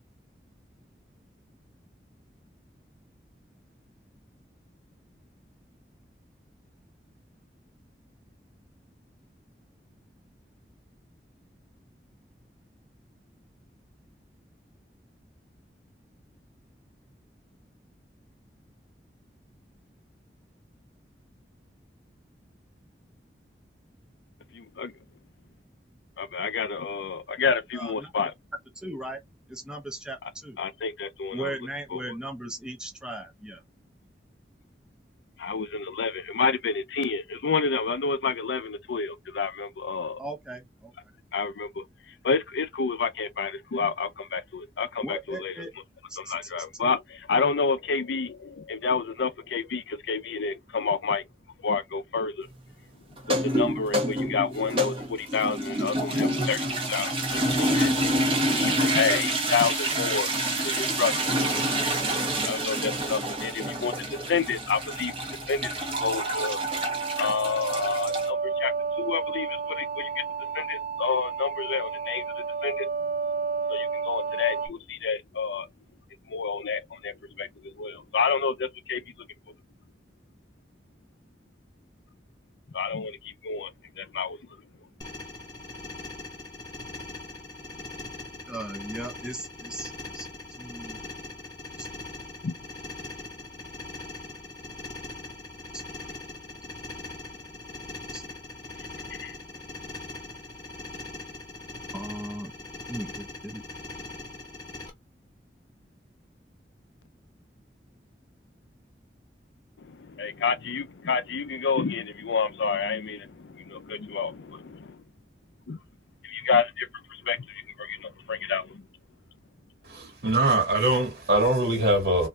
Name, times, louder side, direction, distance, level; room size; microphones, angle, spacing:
voice 1, 24.5-24.9 26.2-28.3 30.2-30.3 30.6-31.6 31.9-32.0 35.4-40.2 41.3-45.5 46.2-51.2 51.6-52.5 53.3-61.3 62.4-65.1 65.4-66.6 67.2-70.2 70.5-72.9 73.7-75.7 76.3-79.3 82.7-84.4 92.4-92.6 99.1-99.4 109.8-115.0 115.7-115.8 116.2-118.9, left 5 dB, 85° left, 0.5 m, -29 dB
voice 2, 27.8-28.1 28.8-29.2 29.5-30.6 31.3-33.6 40.2-40.9 45.0-45.7 46.1-46.3 88.5-90.3 90.6-91.0 91.8-91.9 98.1-98.2 101.9-102.5 102.9-103.6, right 1 dB, 5° right, 0.6 m, -37 dB
sound 1, 53.2-68.3, right 1 dB, 30° right, 1.1 m, -28 dB
sound 2, 65.9-74.7, right 5 dB, 45° right, 0.6 m, -31 dB
sound 3, 85.0-104.9, left 2 dB, 20° left, 1.0 m, -41 dB
voice 3, 119.8-122.3, right 2 dB, 65° right, 1.8 m, -23 dB
4.3 x 2.6 x 2.3 m
head